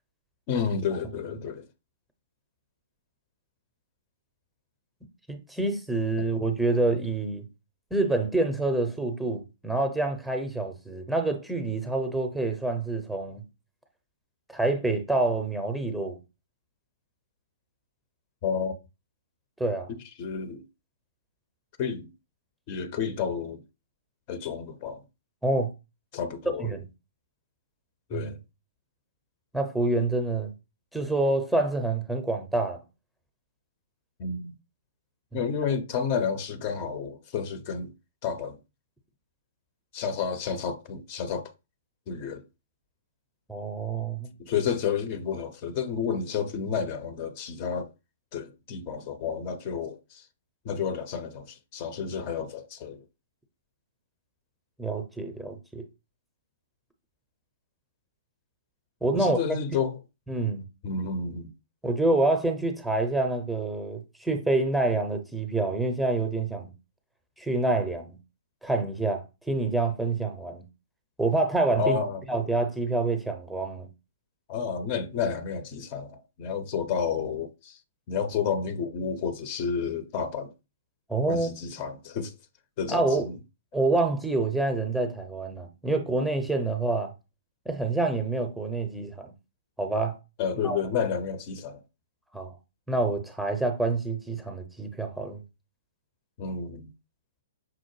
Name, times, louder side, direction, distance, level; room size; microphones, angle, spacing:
voice 1, 0.5-1.6 18.4-18.7 20.2-20.6 21.8-22.1 22.7-23.6 24.3-25.0 26.1-26.7 28.1-28.4 34.2-34.5 35.3-37.9 38.2-38.6 39.9-41.5 42.1-42.4 44.4-47.9 48.3-50.3 50.6-53.0 59.1-60.0 60.8-61.5 71.8-72.2 74.5-77.8 78.1-80.5 81.3-82.3 82.8-83.4 90.4-91.8 96.4-96.9, left 6 dB, 35° left, 0.6 m, -30 dB
voice 2, 5.3-7.5 7.9-13.4 14.5-16.2 19.6-19.9 25.4-25.7 26.6-26.9 28.1-28.3 29.5-30.5 30.9-32.8 35.3-35.4 43.5-44.3 54.8-55.8 59.0-59.4 60.3-60.7 61.8-66.7 67.4-68.2 68.6-70.6 71.2-72.0 72.3-73.9 81.1-81.5 82.9-83.3 83.7-87.1 87.7-89.3 89.8-90.2 90.6-90.8 92.3-92.6 92.9-95.4, right 2 dB, ahead, 0.6 m, -27 dB
5.7 x 2.1 x 3.1 m
figure-of-eight pair, 115°, 0 cm